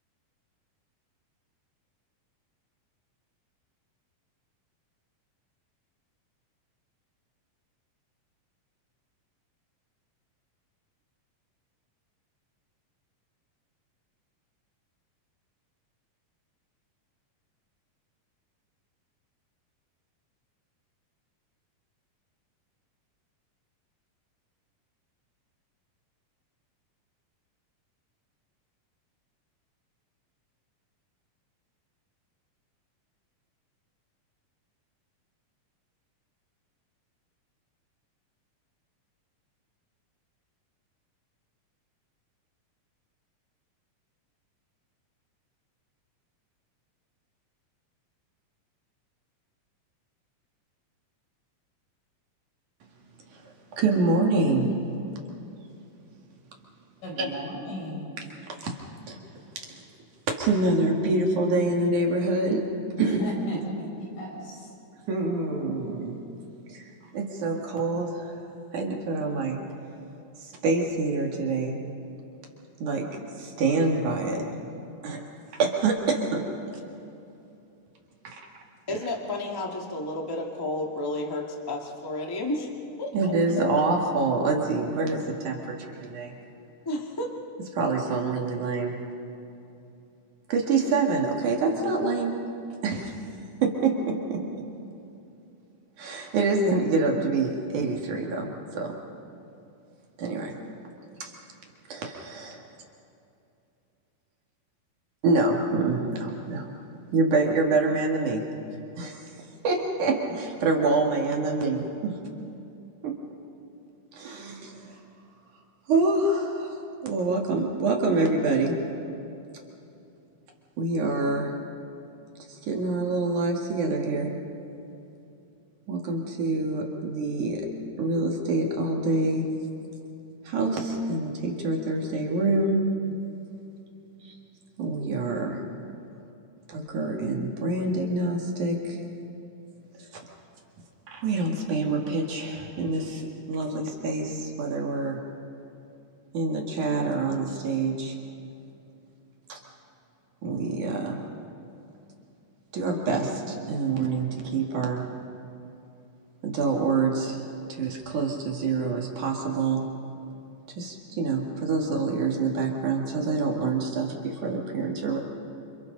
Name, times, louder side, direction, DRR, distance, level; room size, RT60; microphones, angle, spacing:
voice 1, 53.8-54.7 57.2-57.4 58.6-58.7 59.1-59.2 60.4-62.6 63.0-63.2 65.1-66.2 66.7-66.8 67.1-68.3 68.7-69.6 70.6-71.7 72.8-73.1 73.4-74.4 75.0-75.2 75.6-76.4 78.2-78.4 78.9-79.1 83.1-86.3 87.6-88.9 90.5-92.4 92.8-93.1 93.6-94.4 96.0-98.5 98.7-98.9 100.2-100.5 101.2-101.3 101.9-102.6 105.2-106.7 107.1-108.4 109.0-109.2 109.6-112.2 113.0-113.1 114.1-114.9 115.9-118.8 120.8-121.5 122.7-124.3 125.9-127.6 128.0-129.5 130.4-132.8 134.8-135.6 136.7-139.0 141.1-145.2 146.3-148.1 149.5-149.6 150.4-151.2 152.7-155.0 156.4-157.4 157.8-159.9 160.8-165.2, right 3 dB, 65° right, 0 dB, 3.3 m, -26 dB
voice 2, 57.0-58.2 63.0-64.7, equal, 85° left, -4 dB, 7.5 m, -34 dB
voice 3, 78.9-82.7 83.0-83.3 86.8-87.3, left 1 dB, 10° left, 0 dB, 1.2 m, -31 dB
29.0 x 28.0 x 4.0 m, 2.8 s
omnidirectional pair, 3.8 m